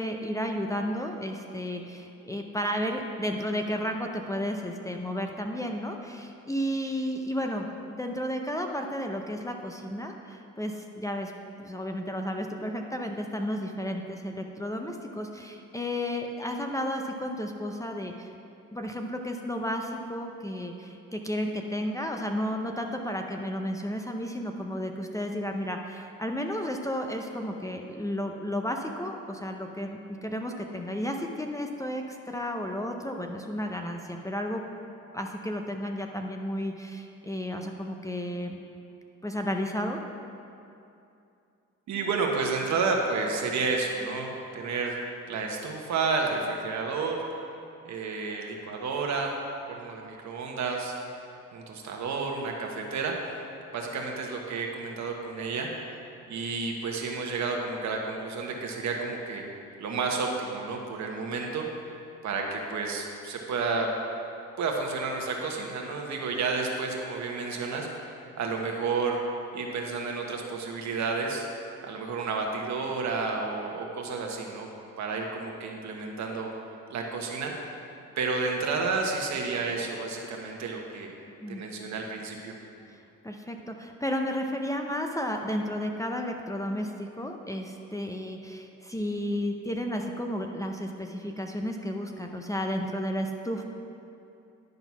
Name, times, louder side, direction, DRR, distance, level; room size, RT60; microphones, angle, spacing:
voice 1, 0.0-11.3 11.6-18.3 18.7-34.6 35.1-38.6 39.2-40.0 81.4-81.6 83.2-93.6, equal, 10° left, 3 dB, 0.6 m, -32 dB
voice 2, 41.9-45.0 45.3-47.2 47.8-49.3 49.7-51.0 51.5-53.1 53.7-55.7 56.3-59.5 59.8-61.6 62.2-63.9 64.6-69.2 69.5-71.5 71.8-74.7 75.0-76.5 76.9-77.5 78.2-81.1 81.5-82.6, right 4 dB, 65° right, 1 dB, 1.3 m, -31 dB
11.0 x 4.0 x 6.0 m, 2.6 s
cardioid pair, 90°, 30 cm